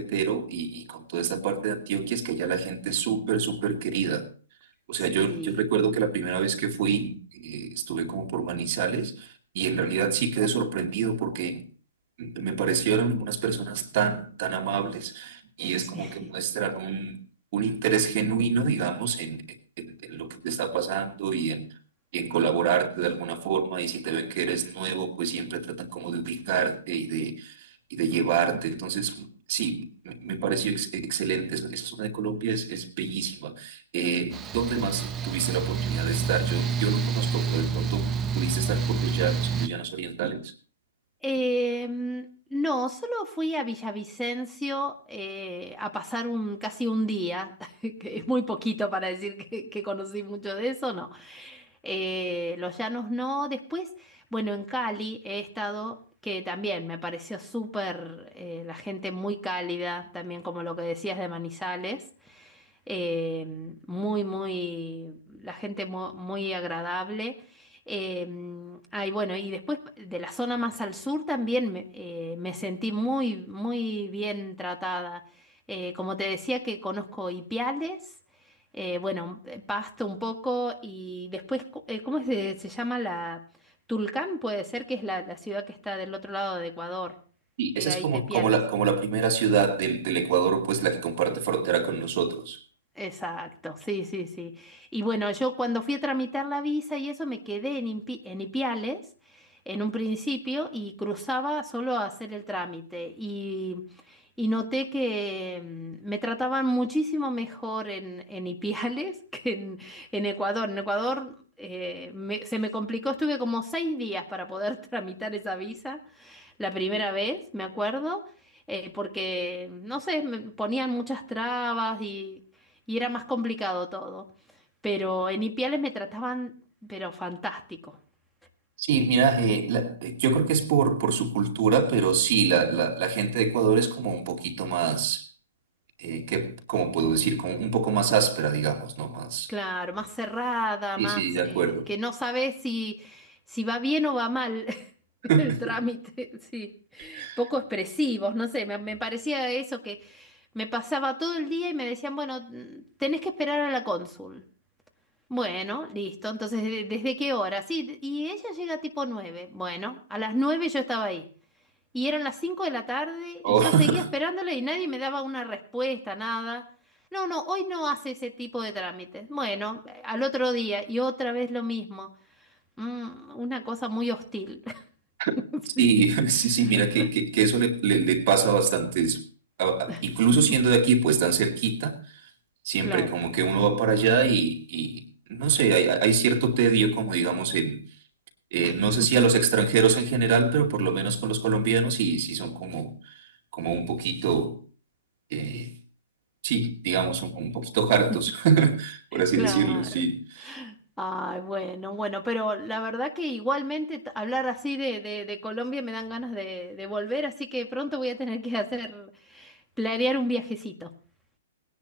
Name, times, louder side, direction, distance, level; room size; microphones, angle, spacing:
voice 1, 0.0-4.3 4.9-11.6 12.2-17.2 17.5-19.4 19.8-21.7 22.1-40.5 87.6-92.6 128.8-135.3 136.0-139.5 141.0-141.9 145.3-145.7 147.1-147.4 163.4-164.1 175.2-175.4 175.8-179.2 179.6-182.2 182.6-185.0 185.3-187.8 188.5-194.6 195.3-195.7 196.4-200.6, right 6 dB, 50° right, 2.3 m, -25 dB
voice 2, 5.1-5.6 15.8-16.3 41.2-56.0 56.2-75.2 75.7-78.0 78.7-83.4 83.9-87.1 87.8-88.5 93.0-99.0 99.3-103.8 104.1-118.2 118.5-122.4 122.9-124.2 124.8-126.5 126.9-128.0 139.5-144.9 145.4-154.4 155.3-161.3 161.9-166.6 167.1-172.1 172.8-174.8 176.7-177.1 179.9-180.0 182.8-183.1 188.6-188.7 189.0-189.1 199.1-200.0 200.4-210.9, equal, ahead, 1.6 m, -31 dB
Mechanical fan, 34.3-39.7, right 6 dB, 20° right, 0.8 m, -28 dB
19.5 x 10.5 x 2.9 m
hypercardioid pair, 125°, 0 cm